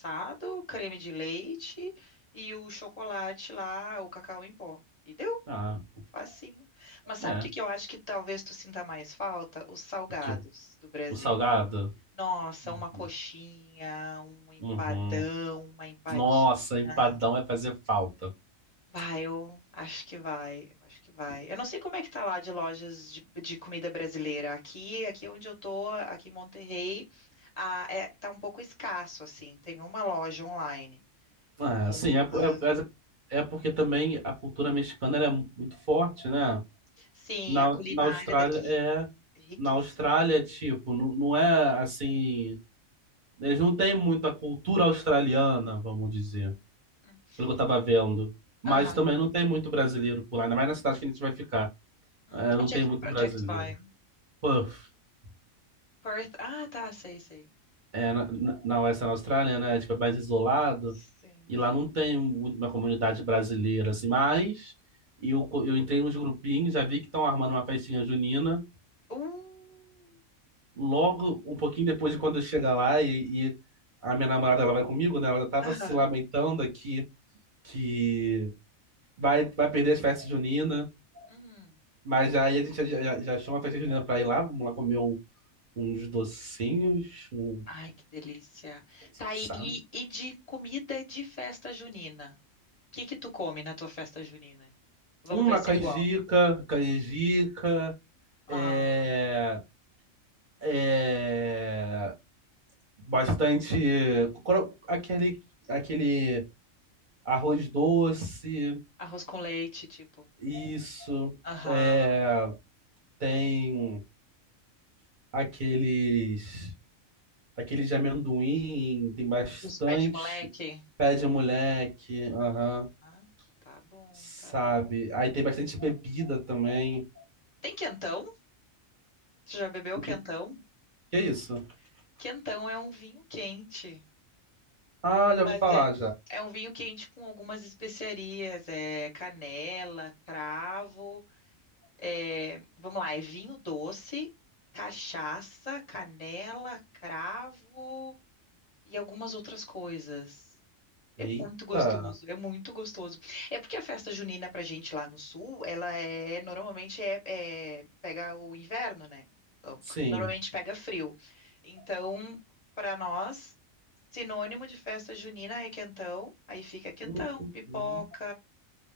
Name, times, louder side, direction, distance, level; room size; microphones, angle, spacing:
voice 1, 0.0-4.8 5.2-5.4 6.1-11.3 12.1-16.4 16.8-17.1 18.9-31.0 31.8-32.0 32.3-32.6 37.0-38.7 39.4-39.8 47.0-47.4 48.7-49.0 52.3-53.9 56.0-57.4 61.2-61.6 69.1-70.2 75.6-76.0 81.3-81.7 87.7-92.3 92.9-94.7 95.2-96.1 98.5-99.1 109.0-110.3 111.4-112.1 119.6-120.8 122.4-122.5 123.0-123.3 123.6-124.7 127.6-128.3 129.5-130.6 132.2-134.0 135.4-135.9 136.3-141.2 142.0-144.3 144.7-148.1 148.9-150.4 151.2-159.2 159.6-162.4 162.8-163.5 164.1-168.3, left 2 dB, 40° left, 0.7 m, -38 dB
voice 2, 11.1-11.9 12.9-13.0 14.6-15.2 16.1-18.3 31.6-32.8 33.3-36.6 37.5-39.1 39.6-42.6 43.4-46.5 47.4-48.3 48.6-51.7 52.3-53.6 54.4-54.9 57.9-61.0 61.5-64.7 65.2-68.6 70.8-73.6 74.0-77.0 77.6-78.5 79.2-80.9 82.0-85.2 85.8-87.6 89.5-89.7 95.3-97.9 98.5-99.6 100.6-102.1 103.1-105.4 105.7-106.4 107.3-108.8 110.4-111.3 111.6-112.6 113.2-114.0 115.3-116.7 117.6-120.3 121.0-122.9 124.1-127.1 130.1-130.2 131.1-131.6 135.0-136.1 151.2-151.4 151.7-152.0 160.0-160.3 167.0-167.1 167.4-168.0, right 1 dB, 45° right, 0.8 m, -27 dB
2.3 x 2.0 x 3.2 m
omnidirectional pair, 1.4 m